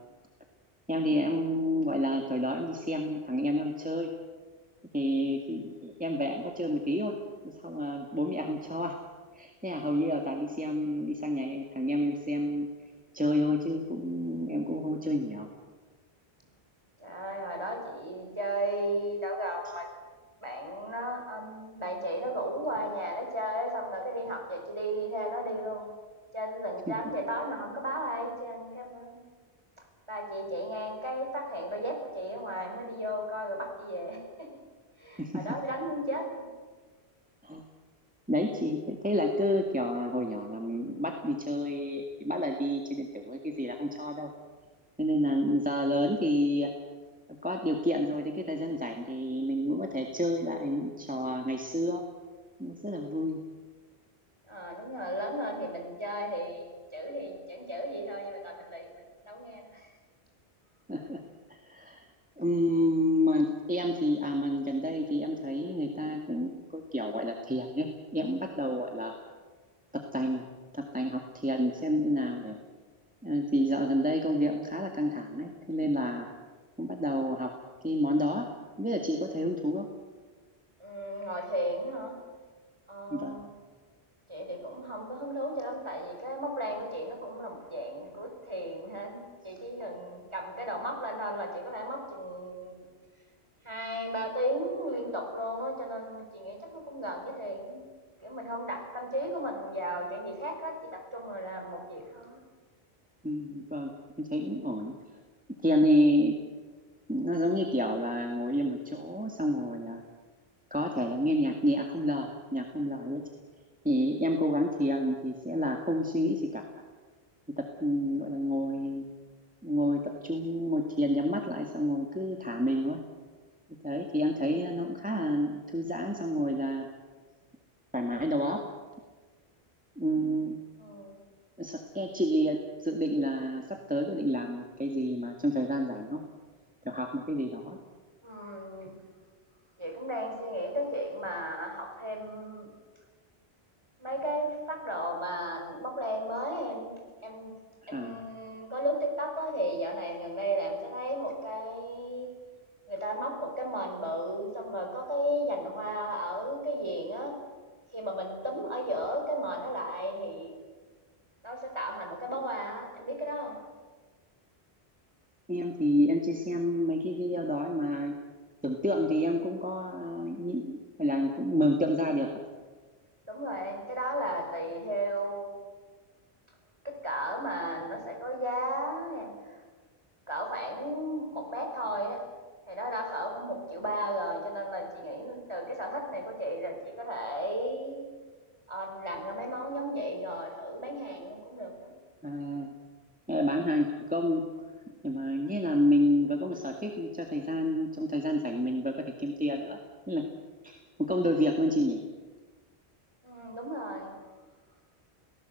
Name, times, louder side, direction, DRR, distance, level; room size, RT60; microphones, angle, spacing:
voice 1, 0.9-4.1 4.9-7.2 7.4-9.0 9.3-12.7 13.1-15.5 26.9-27.0 35.2-35.5 37.4-37.6 38.3-44.3 45.0-46.7 47.3-52.0 52.6-53.4 60.9-61.2 61.5-62.0 62.4-69.1 69.9-70.5 70.7-72.6 73.2-76.3 76.8-77.5 77.8-78.5 78.8-79.9 83.1-83.4 103.2-104.9 105.6-106.4 107.1-110.0 110.7-113.2 113.8-116.6 117.6-119.1 119.6-123.0 123.8-126.9 127.9-128.6 130.0-130.6 131.6-136.2 136.9-137.8 147.8-148.2 165.5-168.2 168.6-172.3 192.2-192.8 193.3-194.5 195.0-199.8 200.1-200.3 200.6-202.0, equal, 10° right, 3 dB, 1.9 m, -29 dB
voice 2, 17.0-19.9 20.4-25.9 26.3-29.2 30.1-34.6 35.0-36.5 54.5-59.9 80.8-82.1 82.9-83.5 84.3-92.8 93.6-97.8 98.2-102.4 130.8-131.2 138.2-138.9 139.8-142.7 144.0-147.5 147.9-152.3 152.9-157.4 157.9-160.5 161.4-163.6 173.2-175.6 176.8-179.6 180.3-182.2 182.7-188.0 188.7-191.9 203.2-204.1, equal, 25° right, 2 dB, 5.1 m, -34 dB
29.5 x 18.5 x 8.0 m, 1.4 s
omnidirectional pair, 1.1 m